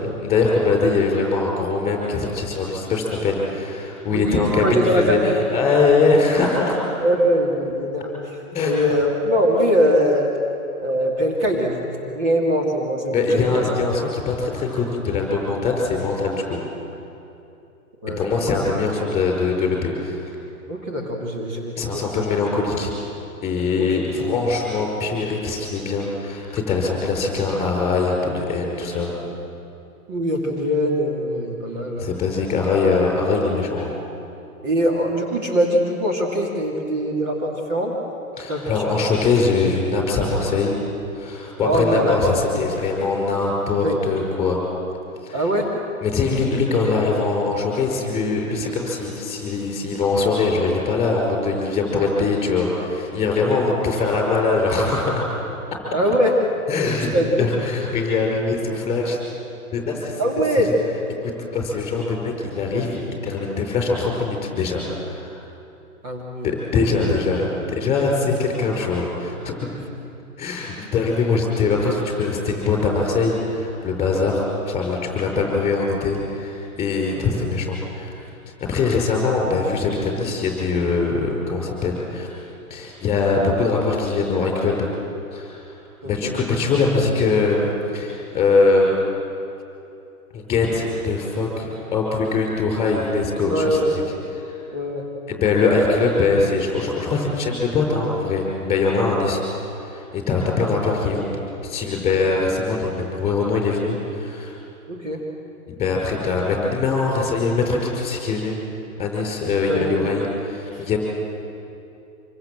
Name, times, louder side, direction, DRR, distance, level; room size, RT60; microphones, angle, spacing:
voice 1, 0.0-6.9 8.5-8.7 13.1-16.6 18.2-20.3 21.8-22.9 23.4-29.1 32.0-33.9 38.4-40.8 41.1-44.6 45.2-45.4 46.0-55.2 56.7-57.1 57.4-59.2 59.7-60.2 60.6-60.7 61.2-65.4 66.4-69.8 70.4-78.1 78.7-82.3 82.7-84.9 85.3-85.7 86.0-88.9 90.3-94.0 94.3-94.6 95.3-99.4 99.7-101.3 101.6-104.5 105.7-108.6 109.0-111.0, left 4 dB, 15° left, 0 dB, 5.2 m, -22 dB
voice 2, 4.0-5.4 7.0-8.3 8.6-10.3 10.8-11.8 12.1-13.7 18.0-18.6 20.7-22.0 23.8-24.0 30.1-32.1 34.6-37.9 38.5-38.9 41.6-42.2 43.8-44.0 45.3-45.7 55.9-56.4 57.1-57.5 60.2-60.8 66.0-66.5 67.0-67.1 67.6-68.0 86.0-86.4 93.5-94.0 94.7-95.1 104.9-105.2 109.7-110.0 110.7-110.8, equal, 30° right, -1 dB, 2.8 m, -22 dB
26.0 x 24.0 x 7.7 m, 2.8 s
figure-of-eight pair, 125°, 45 cm